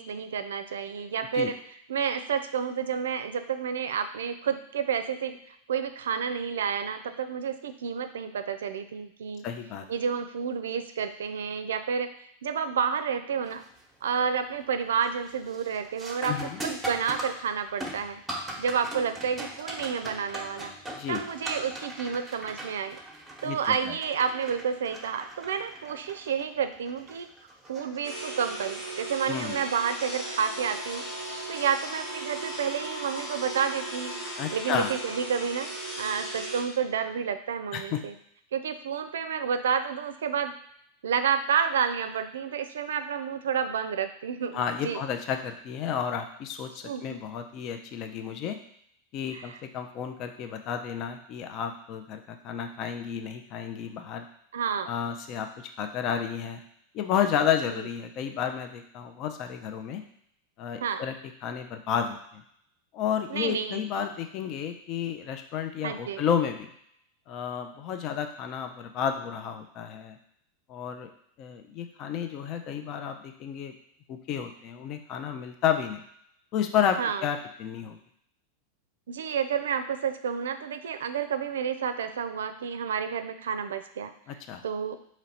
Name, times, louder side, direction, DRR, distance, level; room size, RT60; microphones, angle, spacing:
voice 1, 0.0-1.6 1.9-5.4 5.7-9.5 9.9-12.1 12.4-13.6 14.0-18.2 18.6-20.7 21.1-23.0 23.4-27.3 27.7-31.1 31.5-34.2 34.5-38.2 38.5-40.5 41.0-45.0 46.8-47.2 49.3-49.6 54.5-54.9 57.7-57.8 60.8-61.0 63.3-63.8 65.8-66.3 77.0-77.2 79.1-84.1 84.6-84.9, right 7 dB, 85° right, 9 dB, 0.4 m, -30 dB
voice 2, 9.4-9.9 16.3-16.6 20.9-21.2 23.4-23.6 29.3-29.6 34.4-34.9 37.7-38.0 44.5-48.6 49.1-54.3 54.9-56.6 56.9-60.0 60.6-61.1 61.4-62.4 62.9-66.7 67.3-70.2 70.7-71.1 71.4-73.7 74.1-76.0 76.5-78.0 84.3-84.6, left 8 dB, 45° left, 6 dB, 0.5 m, -31 dB
sound 1, 13.4-13.8 14.2-14.7 15.0-28.5 31.0-31.1 32.0-32.2, right 1 dB, 10° right, 1.0 m, -40 dB
sound 2, 28.0-36.6, right 1 dB, 85° left, 1.8 m, -37 dB
4.0 x 3.0 x 4.3 m, 0.69 s
hypercardioid pair, 115°, 0 cm